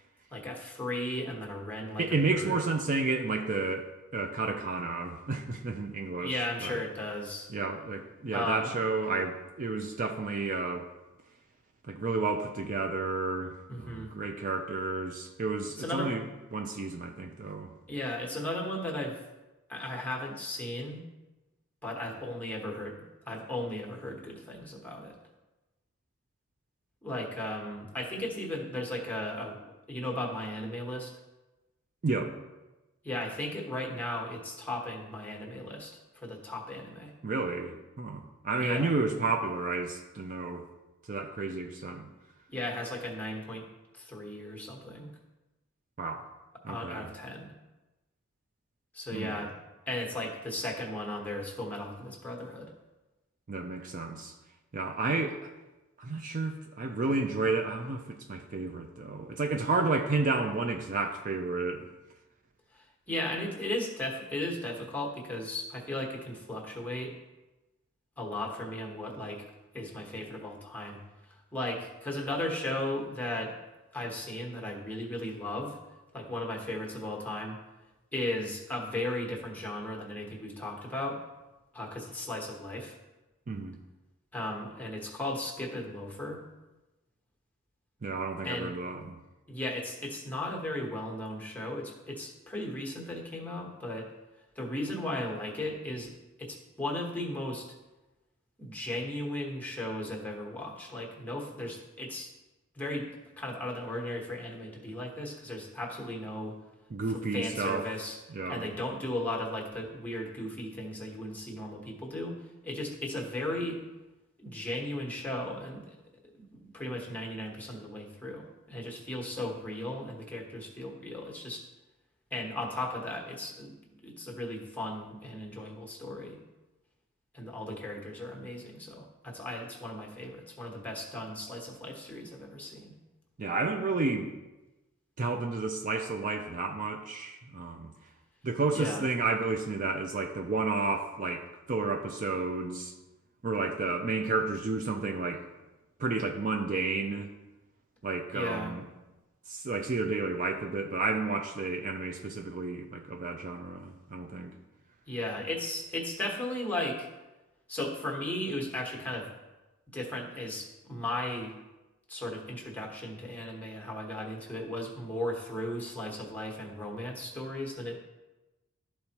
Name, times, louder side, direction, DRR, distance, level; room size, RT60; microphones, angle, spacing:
voice 1, 0.3-2.6 6.2-7.5 8.3-8.7 13.7-14.1 15.8-16.1 17.9-19.2 19.7-21.0 21.8-25.2 27.0-31.1 33.0-37.1 38.6-38.9 42.5-43.6 43.9-45.1 46.7-47.5 48.9-49.5 49.9-52.7 62.7-67.1 68.2-69.4 69.7-71.0 71.3-73.5 73.9-75.8 76.1-77.6 78.1-81.2 81.7-83.0 84.3-86.4 88.4-88.7 89.5-94.1 94.5-96.1 96.4-97.6 98.6-102.3 102.7-103.1 103.4-106.5 107.1-108.2 108.5-112.4 112.6-113.8 114.4-115.9 116.3-121.6 122.3-123.7 124.0-126.4 127.3-132.9 138.7-139.0 148.3-148.7 155.1-157.1 157.7-159.3 159.9-161.5 162.1-167.9, left 1 dB, 10° left, -1 dB, 1.2 m, -36 dB
voice 2, 2.0-3.9 4.1-6.8 7.5-10.9 11.8-13.5 13.8-16.2 16.5-17.7 32.0-32.3 37.2-40.6 41.1-42.1 46.0-46.2 46.6-47.1 49.1-49.4 53.5-54.3 54.7-55.5 56.0-61.9 83.5-83.8 88.0-89.2 106.9-107.9 108.3-108.7 133.4-134.3 135.2-137.9 138.4-142.9 143.4-145.4 146.0-147.3 148.0-148.8 149.5-154.5, right 3 dB, 40° right, 5 dB, 0.4 m, -31 dB
12.0 x 4.3 x 2.9 m, 1.1 s
head